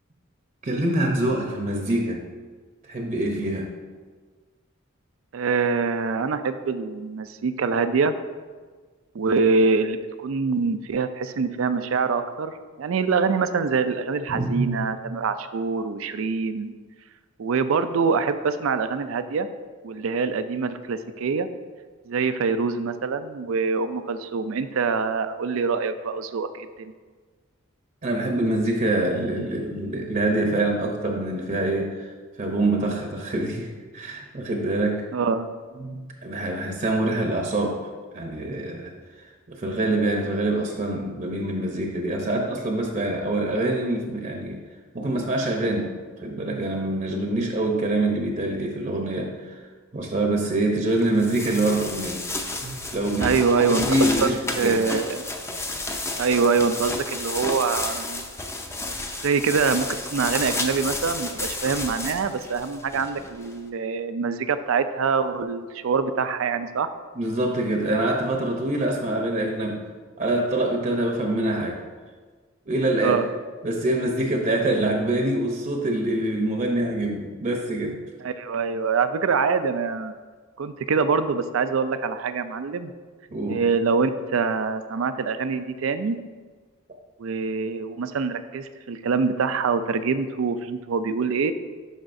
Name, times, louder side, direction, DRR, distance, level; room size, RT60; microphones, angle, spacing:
voice 1, 0.6-2.3 2.9-3.7 14.3-14.9 28.0-32.1 32.4-35.1 35.8-37.8 38.1-38.9 39.2-44.6 44.9-49.6 49.9-52.2 52.6-53.3 53.8-54.8 67.2-69.8 70.2-71.8 72.7-73.2 73.6-78.0 83.3-83.6, right 1 dB, 40° right, 1 dB, 0.7 m, -25 dB
voice 2, 5.3-8.2 9.1-16.7 17.4-19.5 19.8-21.5 22.1-26.9 35.1-35.5 53.2-54.3 54.6-55.2 56.2-58.2 59.2-66.9 73.0-73.3 78.2-80.2 80.6-82.9 83.5-86.2 87.2-91.5, right 5 dB, 75° right, 11 dB, 0.4 m, -24 dB
sound 1, 51.0-63.5, left 2 dB, 15° left, 0.6 m, -31 dB
11.5 x 4.9 x 2.6 m, 1.5 s
head